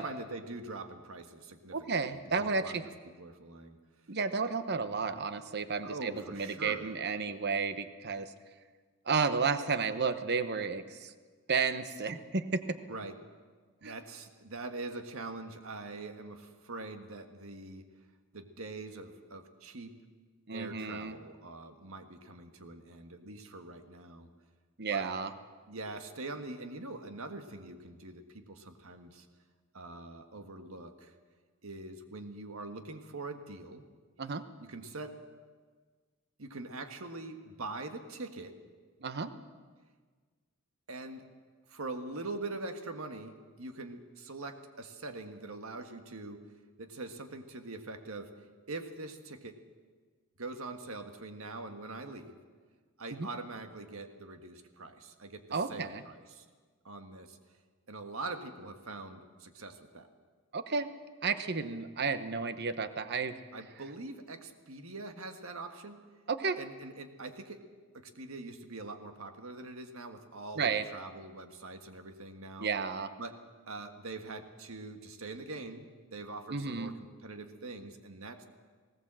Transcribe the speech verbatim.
find that they do drop in prices significantly Okay, that would for a lot of actually this people are flying. yeah, that would help out a lot, honestly, if I'm just Oh, able to for mitigate in sure. any way because, uh, the last time I looked, they were expensive. Right. That's that is a challenge. I am afraid that the the days of of cheap air Mhm. travel, uh, might be coming to an end, at least for right now. But, Yeah. yeah, stay on the and you know, another thing you can do that people sometimes, uh, overlook is when you are looking for a deal, Uh-huh. you can set you can actually buy the ticket Uh-huh. and for a little bit of extra money, you can select a setting that allows you to that says something to the effect of, "If this ticket goes on sale between now and when I leave, I Mhm. automatically get the reduced price. I get the sale Okay. price on this." And a lot of people have found success with that. Okay. I actually didn't I had no idea about that. I've I believe Expedia has that option, Okay. and and and I think it Expedia used to be a lot more popular than it is now with all of the Right. travel websites and everything now, Yeah. but, uh, they've had to to stay in the game, they've offered some more Mhm. competitive things, and that's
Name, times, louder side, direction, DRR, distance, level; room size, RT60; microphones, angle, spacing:
voice 1, 0.0-2.9 3.2-3.8 5.8-6.9 12.9-13.2 13.8-17.9 18.3-19.9 20.5-24.3 24.9-25.1 25.7-29.3 29.7-31.1 31.6-33.8 34.6-35.2 36.4-38.6 40.9-41.3 41.7-46.4 46.8-48.3 48.7-49.6 50.4-52.4 53.0-56.4 56.8-57.4 57.9-60.1 63.5-66.0 66.6-67.6 67.9-72.7 73.2-73.4 73.7-78.5, right 2 dB, 70° right, 7 dB, 1.6 m, -43 dB
voice 2, 1.7-2.9 4.1-8.3 9.1-11.1 11.5-12.8 13.8-13.9 20.5-21.2 24.8-25.3 34.2-34.4 39.0-39.3 53.2-53.3 55.5-56.0 60.5-60.9 61.2-63.4 66.3-66.6 70.6-70.8 72.6-73.1 76.5-76.9, right 5 dB, 50° right, 11 dB, 1.0 m, -32 dB
19.5 x 18.0 x 7.6 m, 1.5 s
head